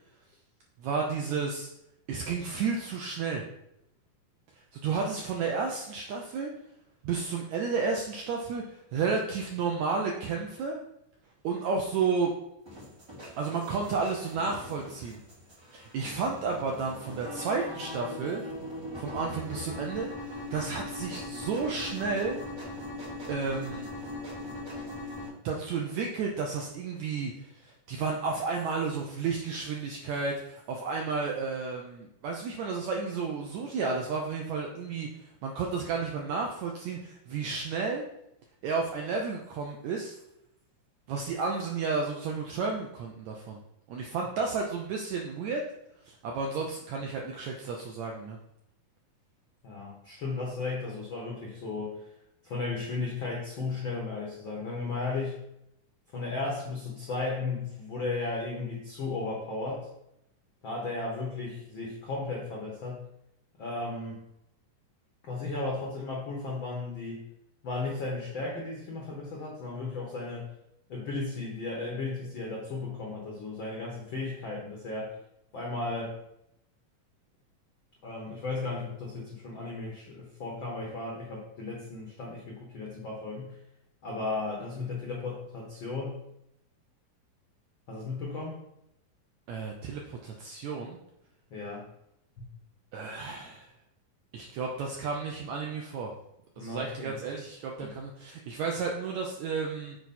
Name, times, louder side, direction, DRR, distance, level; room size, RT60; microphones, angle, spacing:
voice 1, 0.8-1.7 2.1-3.4 4.7-6.5 7.0-10.8 11.4-12.3 13.3-15.2 15.7-18.4 19.0-22.4 23.3-23.9 25.4-35.1 35.4-38.1 38.6-40.2 41.1-43.6 43.9-45.6 46.0-48.4 89.5-91.0 92.9-93.7 94.3-96.1 96.6-100.0, right 4 dB, 80° right, 0 dB, 1.6 m, -32 dB
sound 1, 12.7-25.3, left 1 dB, 30° right, 3.3 m, -40 dB
voice 2, 49.6-52.1 52.4-55.4 56.1-59.9 60.6-63.0 63.6-64.2 65.2-67.2 67.6-70.5 70.9-75.2 75.5-76.2 78.0-83.5 84.0-86.2 87.9-88.6 91.5-91.9 96.6-97.2 97.8-97.9, left 3 dB, 85° left, -3 dB, 1.0 m, -35 dB
6.8 x 4.6 x 4.2 m, 0.81 s
omnidirectional pair, 4.0 m